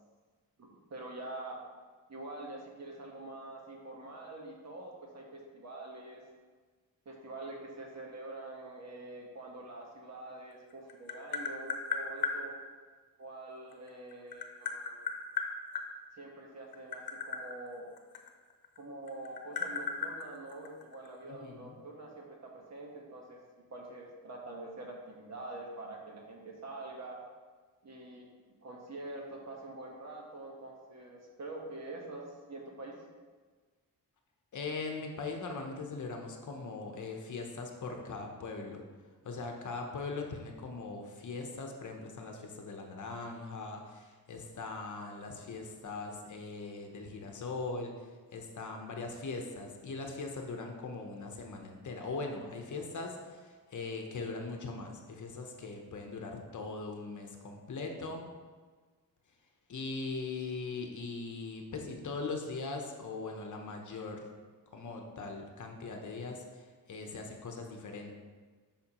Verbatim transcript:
Pero ya, igual, ya si quieres algo más informal y todo, pues hay festivales, festivales que se celebran eh, cuando las ciudades cumplen años y todo eso, cual eh, siempre se hacen así como, como cosas nocturnas, ¿no? Igual la vida Ujú. nocturna siempre está presente, entonces igual se tratan de hacer actividades para que la gente salga y conciertos, pase un buen rato, entonces creo que esas, ¿y en tu país? En mi país normalmente celebramos como eh, fiestas por cada pueblo. O sea, cada pueblo tiene como fiestas, por ejemplo, están las fiestas de la naranja, están las fiestas eh, del girasol, están varias fiestas y las fiestas duran como una semana entera. O bueno, hay fiestas eh, que duran mucho más, hay fiestas que pueden durar todo un mes completo. Y, y pues sí, todos los días, o bueno, la mayor como tal cantidad de días, eh, se hacen cosas diferentes.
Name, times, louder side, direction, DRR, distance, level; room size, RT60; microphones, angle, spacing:
voice 1, 0.6-1.6 2.1-6.2 7.0-12.5 13.2-15.0 16.1-17.8 18.8-27.2 27.8-28.3 28.6-33.0, right 2 dB, 50° right, 0 dB, 1.2 m, -45 dB
Tap, 10.5-12.4 13.7-15.9 16.6-18.8 19.1-21.1, left 6 dB, 90° left, 0.8 m, -36 dB
voice 2, 21.3-21.8 34.5-38.8 39.2-58.3 59.7-64.3 64.7-68.1, left 3 dB, 55° left, 3 dB, 0.9 m, -40 dB
8.4 x 5.8 x 2.9 m, 1.4 s
wide cardioid pair, 150°, 35 cm